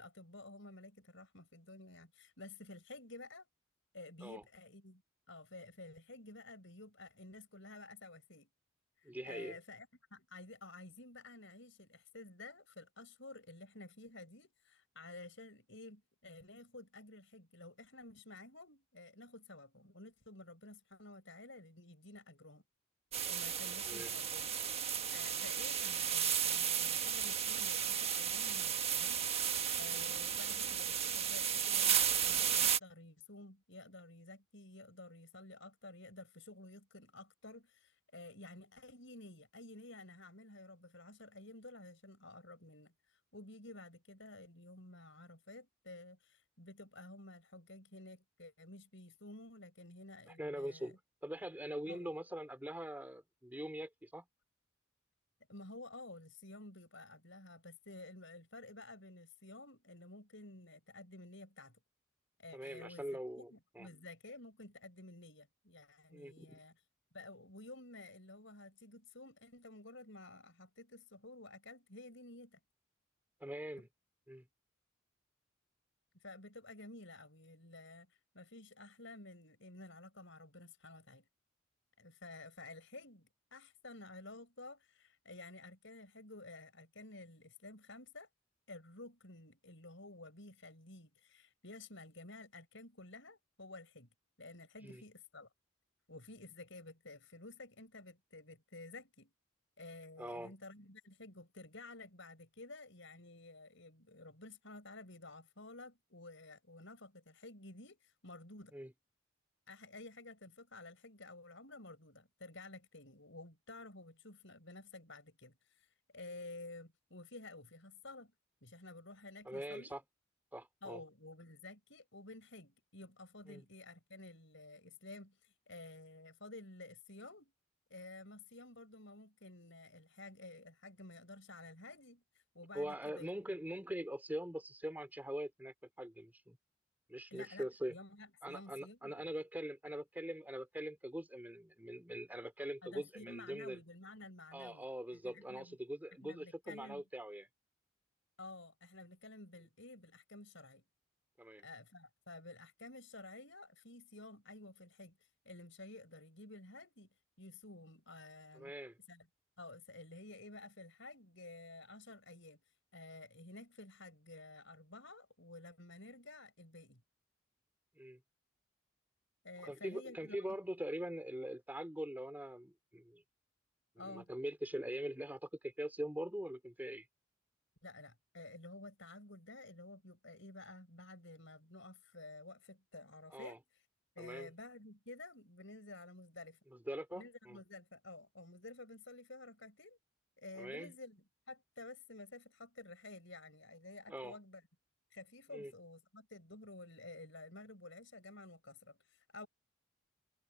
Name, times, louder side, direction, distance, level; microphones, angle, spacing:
voice 1, 0.0-3.5 3.9-5.0 5.3-8.5 9.0-22.6 23.3-24.5 25.1-50.9 51.9-52.1 55.5-61.8 62.4-66.8 67.1-72.6 76.1-81.3 82.0-88.3 88.7-94.1 94.4-95.5 96.1-99.3 99.8-108.7 109.7-118.3 118.6-120.0 120.8-127.5 127.9-133.3 137.3-139.2 142.8-144.8 145.1-145.8 146.2-147.0 148.4-150.8 151.6-158.7 159.1-159.3 159.6-162.6 162.9-167.0 169.4-170.6 174.0-174.3 177.8-183.6 184.2-186.6 187.1-190.0 190.4-194.6 195.1-199.5, left 2 dB, 65° left, 7.1 m, -52 dB
voice 2, 9.0-9.5 23.9-24.1 50.3-51.0 51.2-54.2 62.5-63.9 66.1-66.5 73.4-73.9 74.3-74.4 94.8-95.0 100.2-100.5 108.7-108.9 119.4-120.0 120.5-121.0 123.5-123.6 132.7-136.6 137.1-138.0 138.4-143.8 144.5-147.5 151.4-151.6 158.6-158.9 168.0-168.2 169.6-173.2 174.0-177.1 183.3-183.6 184.2-184.5 186.9-187.6 190.6-190.9 194.1-194.4 195.5-195.7, equal, 10° right, 4.2 m, -43 dB
sound 1, 23.1-32.8, right 8 dB, 30° right, 1.5 m, -34 dB
head